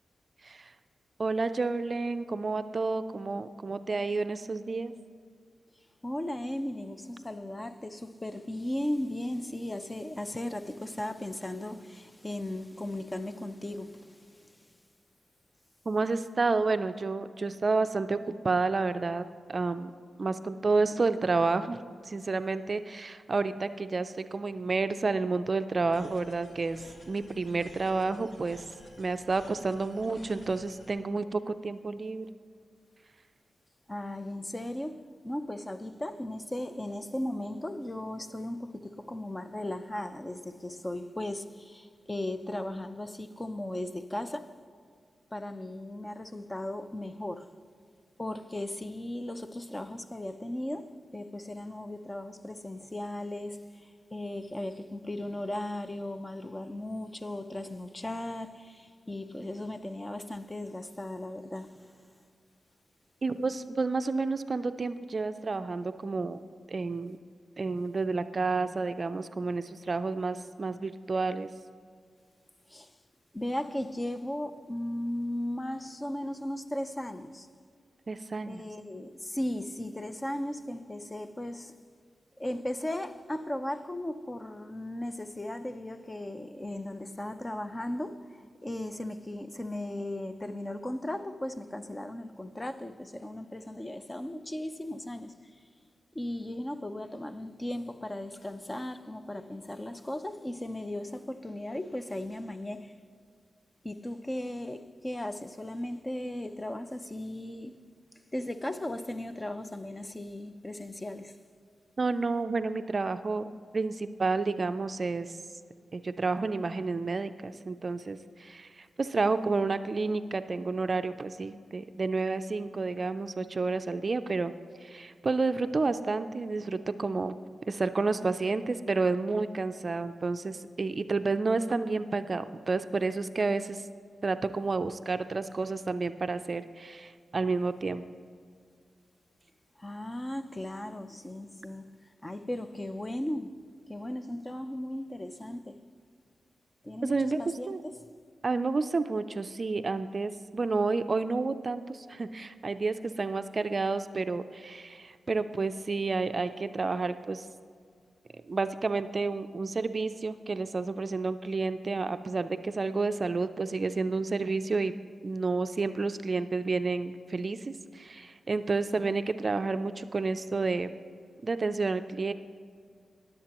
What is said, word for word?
Hola Jorlen, ¿cómo va todo? ¿Cómo, cómo te ha ido en estos días? Hola Emily, gusto en saludarte. Súper bien, bien, sí. Hace, hace ratico estaba pensando en comunicarme contigo. ¿Cómo has estado? Bueno, yo, yo he estado bastante ocupada, la verdad, am, más con todo esto del trabajo. Sinceramente, ahorita que ya estoy como inmersa en el mundo del trabajo, ¿verdad? Que es mi primer trabajo, pues me ha estado costando mucho, entonces tengo muy poco tiempo libre. Ay, ¿en serio? No, pues ahorita, en este, en este momento, yo estoy un poquitico como más relajada desde que estoy pues eh, trabajando así como desde casa. Para mí me ha resultado mejor, porque sí los otros trabajos que había tenido, eh, pues eran obvio trabajos presenciales, eh, había que cumplir un horario, madrugar mucho, trasnochar, y pues eso me tenía bastante desgastada, la verdad. Y pues, pues más o menos cuánto tiempo llevas trabajando como en, en, desde la casa, digamos, como en esos trabajos más, más virtuales. Vea que llevo mm, más o menos unos tres años. Tres años. Eh, sí, sí, tres años que empecé, pues, empecé a probar como por necesidad debido a que en donde estaba trabajando eh, se, me, se me terminó el contrato, pues me cancelaron el contrato y pues era una empresa donde yo había estado muchísimos años. Y yo dije, no, pues voy a tomarme un tiempo para descansar, como para pensar las cosas y se me dio esa oportunidad y pues ahí me amañé. ¿Y tú qué, qué haces? ¿Solamente trabajas así desde casa o has tenido trabajos también así presenciales? No, no, bueno, mi trabajo principal, digamos, es, eh, yo trabajo en imágenes médicas, entonces, pues trabajo como en una clínica, tengo un horario, pues sí, de, de nueve a cinco, digamos, ocho horas al día, pero pues lo disfruto bastante, disfruto como estar con los pacientes, pero es muy cansado, entonces, y, y tal vez no es tan bien pagado, entonces por eso es que a veces trato como de buscar otras cosas también para hacer al mismo tiempo. Ah, claro, sí, sí. Ay, pero qué bueno, qué bueno, es un trabajo muy interesante. ¿Tienes Pues a mí muchos me gusta. pacientes? A mí me gusta mucho, sí. Antes, bueno, hoy, hoy no hubo tantos. Hay días que están más cargados, pero, pero pues sí, hay, hay que trabajar, pues, eh, básicamente un, un servicio que le estás ofreciendo a un cliente, a a pesar de que es algo de salud, pues sigue siendo un servicio y no siempre los clientes vienen felices. Entonces también hay que trabajar mucho con esto de, de atención al cliente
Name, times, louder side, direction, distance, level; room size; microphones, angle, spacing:
voice 1, 1.2-4.9 15.9-19.9 20.2-21.8 22.1-28.7 29.0-32.3 63.2-66.4 66.7-67.2 67.6-71.5 78.1-78.6 112.0-115.3 115.9-124.5 124.8-127.4 127.7-133.8 134.2-138.0 147.1-147.4 147.7-147.8 148.4-157.5 158.5-164.9 165.2-170.9 171.4-172.3, right 3 dB, 50° right, 0.4 m, -30 dB
voice 2, 6.0-14.5 33.9-44.5 45.3-47.5 48.2-62.1 72.7-72.9 73.3-77.5 78.5-81.8 82.4-95.4 96.1-102.9 103.8-107.8 108.3-111.4 139.8-141.9 142.2-143.5 143.9-145.8 146.8-148.0, left 1 dB, 25° left, 0.6 m, -36 dB
sound 1, 25.9-30.9, left 1 dB, 60° left, 1.8 m, -53 dB
18.0 x 7.5 x 3.0 m
cardioid pair, 50°, 0 cm